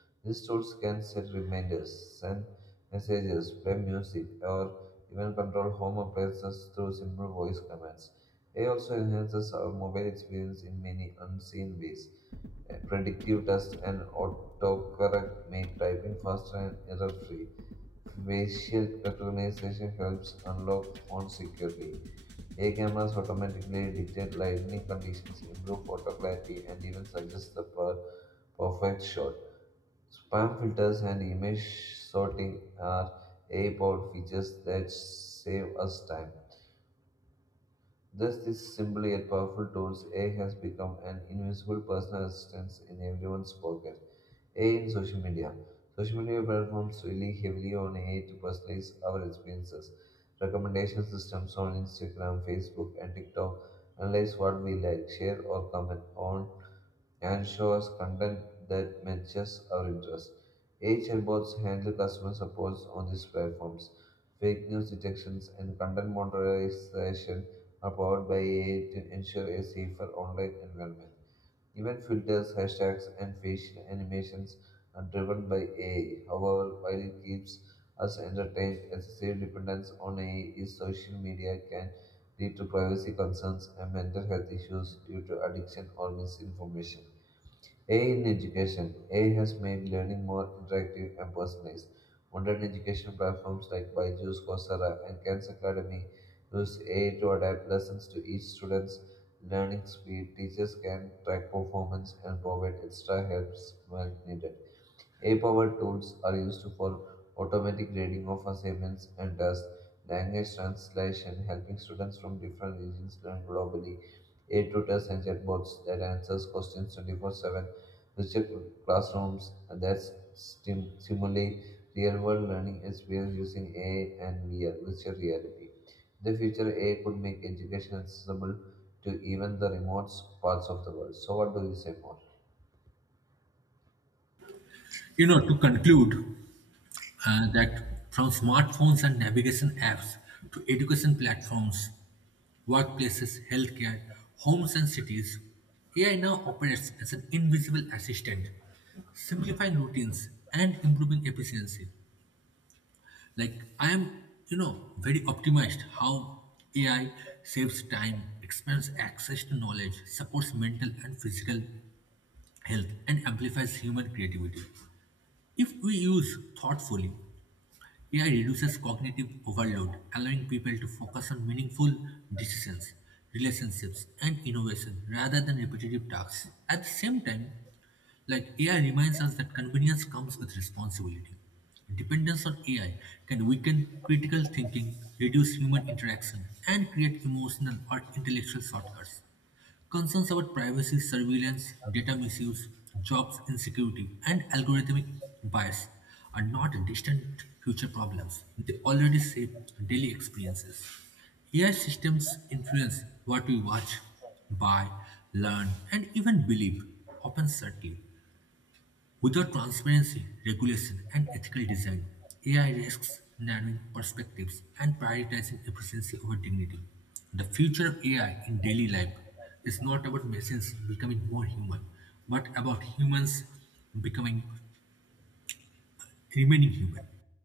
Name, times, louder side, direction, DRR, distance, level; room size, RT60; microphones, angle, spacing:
voice 1, 0.2-2.5 2.9-4.8 5.1-8.1 8.5-12.1 12.7-17.5 18.1-22.0 22.6-28.0 28.6-29.4 30.1-33.2 33.5-36.6 38.1-44.0 44.5-45.6 46.0-49.9 50.4-53.6 54.0-56.7 57.2-60.3 60.8-63.9 64.4-67.5 67.8-71.1 71.7-74.5 74.9-77.6 78.0-81.9 82.4-87.1 87.6-91.8 92.3-96.1 96.5-99.0 99.4-104.6 105.2-109.7 110.1-114.2 114.5-117.7 118.2-120.1 120.4-125.9 126.2-128.6 129.0-132.2 134.9-135.0 137.0-137.1 169.9-170.0 188.8-188.9 191.8-191.9 200.4-200.5 204.2-204.3 211.3-211.4 218.7-218.8 219.4-219.5, right 1 dB, 20° right, 9 dB, 1.3 m, -34 dB
sound 1, 12.3-27.6, right 1 dB, 65° right, 3.7 m, -48 dB
voice 2, 134.4-136.3 137.2-137.9 138.1-141.9 142.7-145.4 146.0-148.5 148.9-151.9 153.4-154.1 154.5-156.3 156.7-161.7 162.6-164.8 165.6-167.2 168.1-172.0 172.3-172.9 173.3-177.5 178.3-181.2 181.9-184.9 185.2-189.2 189.9-192.7 192.9-195.1 195.4-197.3 197.7-198.3 198.6-199.5 199.8-201.0 201.5-204.0 204.5-206.8 207.1-208.0 209.2-212.0 212.4-216.8 217.3-219.1 219.6-221.8 222.3-223.4 223.9-224.4 226.3-227.1, right 2 dB, 80° right, 12 dB, 1.7 m, -29 dB
28.5 x 24.5 x 8.4 m, 0.91 s
head